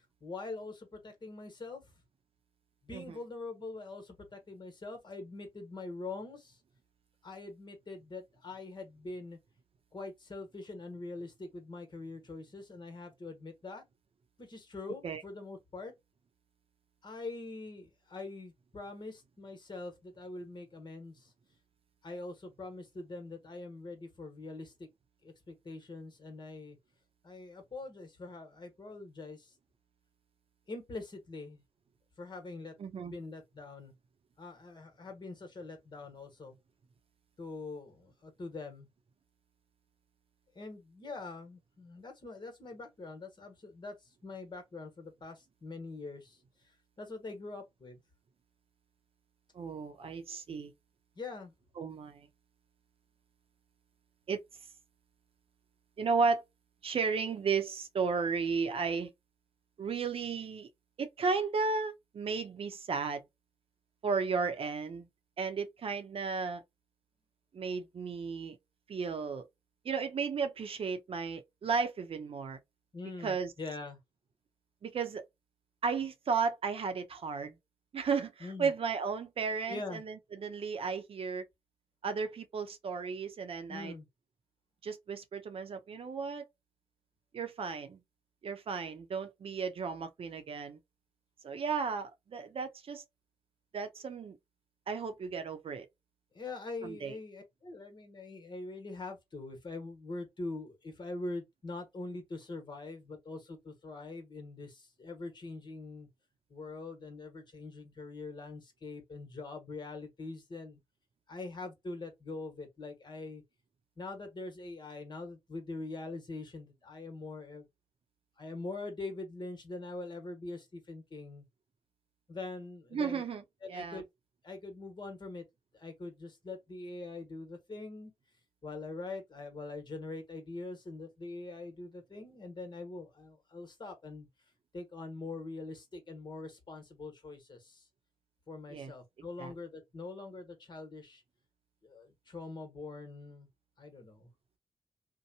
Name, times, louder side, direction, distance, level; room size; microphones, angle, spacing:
voice 1, 0.2-1.8 2.8-6.6 7.2-9.4 9.9-13.8 14.4-15.9 17.0-21.3 22.0-24.9 25.2-26.8 27.2-29.5 30.7-31.6 32.2-33.9 34.4-36.5 37.4-38.9 40.5-46.4 46.6-48.0 51.2-51.5 72.9-74.0 78.4-78.7 79.7-80.0 83.7-84.1 96.3-106.1 106.5-110.8 111.3-113.4 114.0-117.7 118.4-121.4 122.3-123.2 123.6-124.0 124.4-125.4 125.7-128.1 128.6-134.3 134.7-137.9 138.5-141.2 141.8-143.5 143.8-144.3, left 3 dB, 45° left, 1.2 m, -43 dB
voice 2, 32.8-33.1 49.5-50.7 51.8-52.3 54.3-54.4 56.0-56.4 56.8-59.1 59.8-60.7 61.0-63.2 64.0-65.1 65.4-66.6 67.5-68.6 68.9-69.5 69.8-72.6 73.2-73.5 74.8-75.2 75.8-77.6 77.9-81.4 82.0-83.9 84.8-86.5 87.3-88.0 88.4-90.8 91.4-93.0 93.7-94.4 94.9-95.9 96.8-97.1 122.9-124.0 138.7-138.9 139.4-139.5, right 5 dB, 60° right, 0.7 m, -34 dB
2.7 x 2.2 x 2.7 m
cardioid pair, 55°, 11 cm